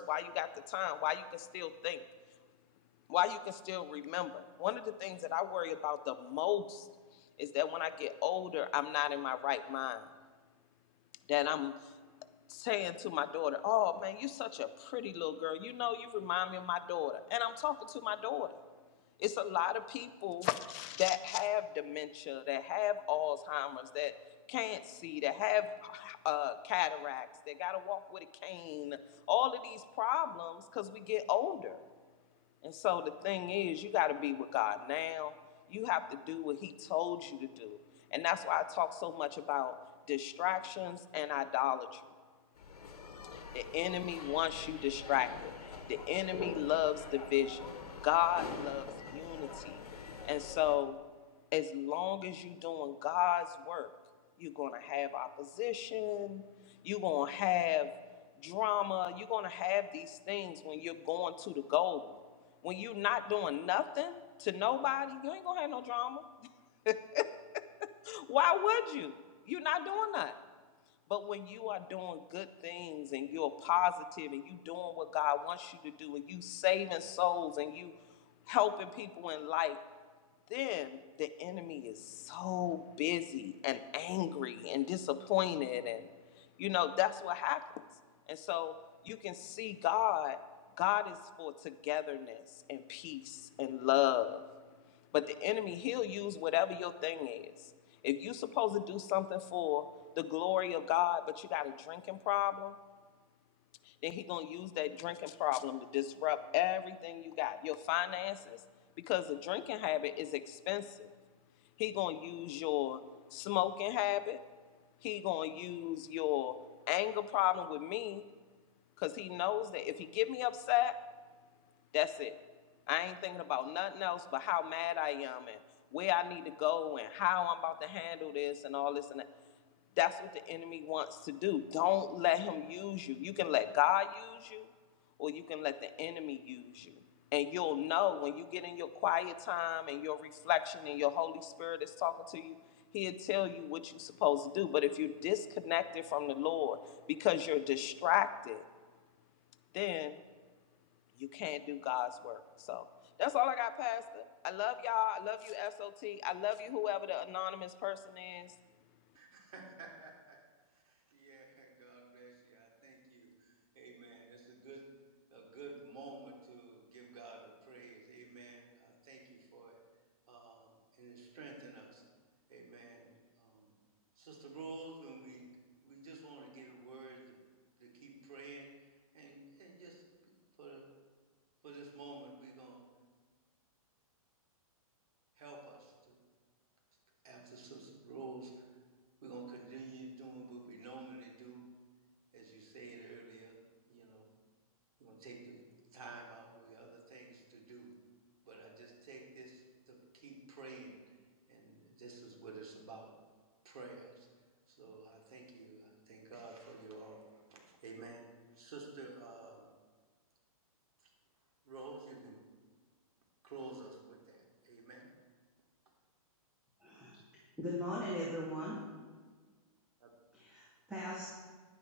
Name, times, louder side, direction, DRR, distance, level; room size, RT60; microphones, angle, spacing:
voice 1, 0.0-2.0 3.1-6.9 7.4-10.0 11.3-11.7 12.5-18.5 19.2-24.1 24.5-29.0 29.3-31.8 32.6-35.3 35.7-37.8 38.1-39.7 40.1-42.0 43.5-45.5 45.9-47.7 48.0-48.9 49.1-49.8 50.2-51.0 51.5-53.9 54.4-56.4 56.8-57.9 58.4-62.1 62.6-66.2 66.9-67.3 67.5-69.1 69.5-70.3 71.1-77.9 78.5-79.8 80.5-86.1 86.6-87.6 88.3-88.7 89.0-90.4 90.8-92.4 92.7-94.4 95.1-97.5 98.0-99.9 100.2-102.7 104.0-108.6 109.0-111.1 111.8-113.0 113.3-114.4 115.0-116.6 116.9-118.2 119.0-121.0 121.9-122.4 122.9-125.6 125.9-129.3 130.0-134.7 135.2-136.9 137.3-142.6 142.9-146.8 147.1-148.6 149.7-150.2 151.2-152.9 153.2-158.5, left 14 dB, 25° left, 13 dB, 0.4 m, -34 dB
sound 1, 42.6-50.8, left 5 dB, 85° left, 1.2 m, -45 dB
voice 2, 159.1-160.4 160.7-164.8 165.3-169.8 170.3-172.0 172.5-173.7 174.1-175.4 175.8-177.4 177.8-180.9 181.6-182.8 185.3-186.2 187.2-188.8 189.2-191.7 192.3-193.6 193.8-194.3 195.0-195.6 195.9-197.9 198.4-201.2 201.5-203.1 203.6-204.3 204.7-208.2 208.5-209.7 211.0-211.1 211.6-212.4 213.4-215.1 220.0-220.1, right 3 dB, 70° right, 0 dB, 3.0 m, -51 dB
voice 3, 216.8-217.1 217.6-218.8 220.3-221.3, left 1 dB, 5° right, -6 dB, 2.0 m, -40 dB
10.5 x 9.8 x 4.6 m, 1.5 s
hypercardioid pair, 145°, 19 cm